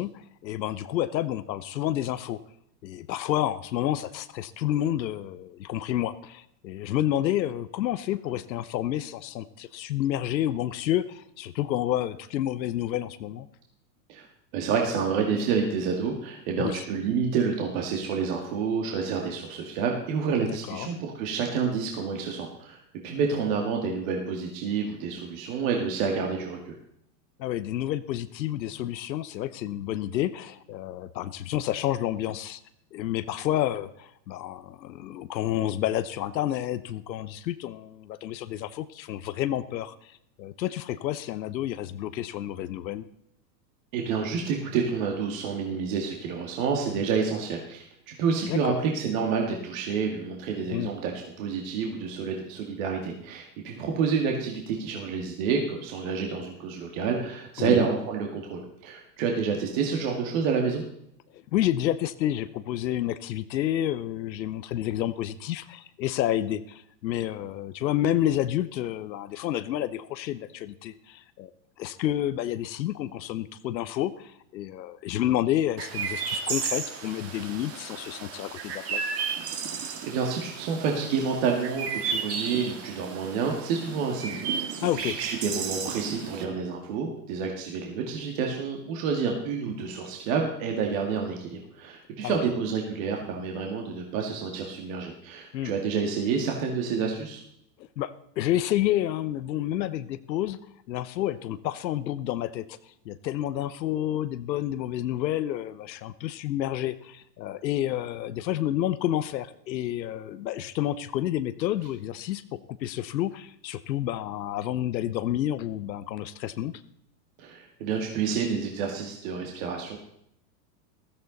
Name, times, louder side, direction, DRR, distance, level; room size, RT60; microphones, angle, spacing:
voice 1, 0.0-2.4 2.8-13.5 16.6-16.8 20.7-20.9 27.4-32.6 32.9-43.1 48.5-48.7 50.7-50.9 57.6-57.9 61.3-71.5 71.8-79.0 84.8-85.2 92.2-92.4 95.5-95.7 97.8-100.6 100.9-102.8 103.0-116.7, left 12 dB, 90° left, 12 dB, 0.9 m, -29 dB
voice 2, 14.5-22.8 23.0-26.8 43.9-60.8 79.7-84.7 85.0-97.4 117.4-120.0, right 5 dB, 50° right, 1 dB, 2.2 m, -29 dB
Chirp tweet, 75.8-86.4, right 6 dB, 30° right, 1.8 m, -33 dB
14.5 x 13.5 x 4.1 m, 0.75 s
supercardioid pair, 140°, 50 cm